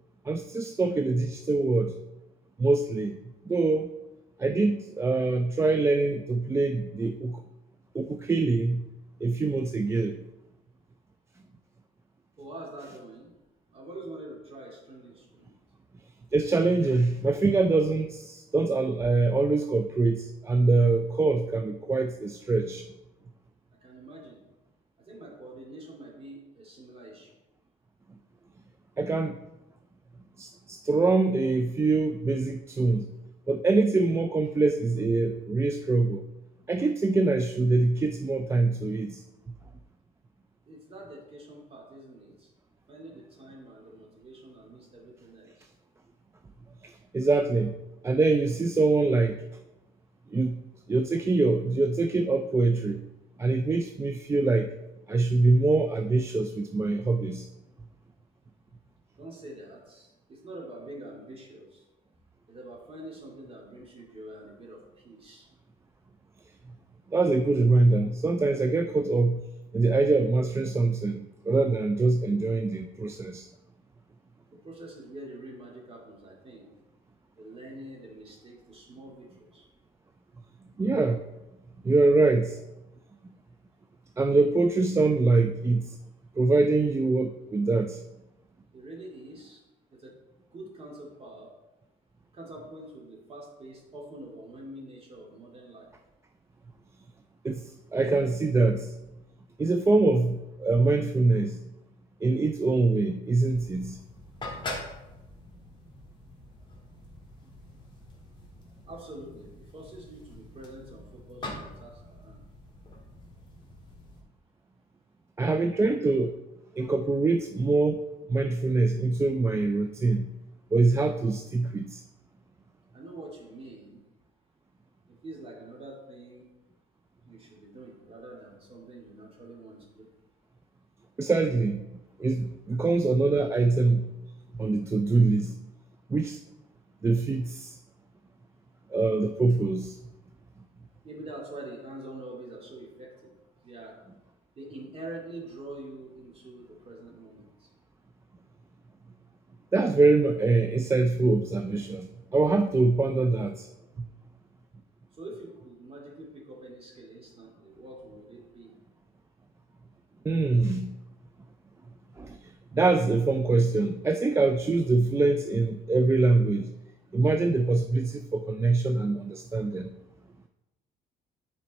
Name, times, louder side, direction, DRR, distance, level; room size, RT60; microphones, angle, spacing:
voice 1, 0.2-2.0 2.6-3.9 4.4-7.4 7.9-8.9 9.2-10.2 16.3-22.9 29.0-29.4 30.4-33.1 33.5-36.2 36.7-39.2 46.8-47.8 48.0-49.4 50.3-50.6 50.9-53.0 53.4-54.7 55.1-57.5 67.1-69.4 69.7-73.5 80.8-81.2 81.8-82.6 83.2-83.3 84.2-86.0 86.4-88.0 97.4-98.9 99.6-101.6 102.2-104.0 115.4-116.4 116.7-118.0 118.3-120.3 120.7-122.0 131.2-131.9 132.2-134.1 134.5-135.6 136.1-136.4 137.0-137.8 138.9-140.0 149.7-153.7 154.0-154.1 160.2-161.0 162.1-166.7 167.1-169.9, right 3 dB, 15° right, 6 dB, 0.3 m, -24 dB
voice 2, 12.4-13.3 13.7-15.5 23.8-24.4 25.1-27.3 40.7-42.5 42.9-45.7 59.2-61.8 62.5-65.5 74.6-76.7 77.4-79.7 88.7-89.6 90.0-90.1 90.5-91.5 92.3-95.9 108.9-112.4 122.9-124.0 125.2-126.5 127.3-130.1 141.0-143.3 143.6-143.9 144.6-147.7 155.2-158.7, right 1 dB, 35° right, -1 dB, 2.3 m, -45 dB
sound 1, 103.4-114.2, left 1 dB, 30° left, 1.8 m, -44 dB
9.1 x 4.4 x 4.1 m, 0.98 s
cardioid pair, 110°, 17 cm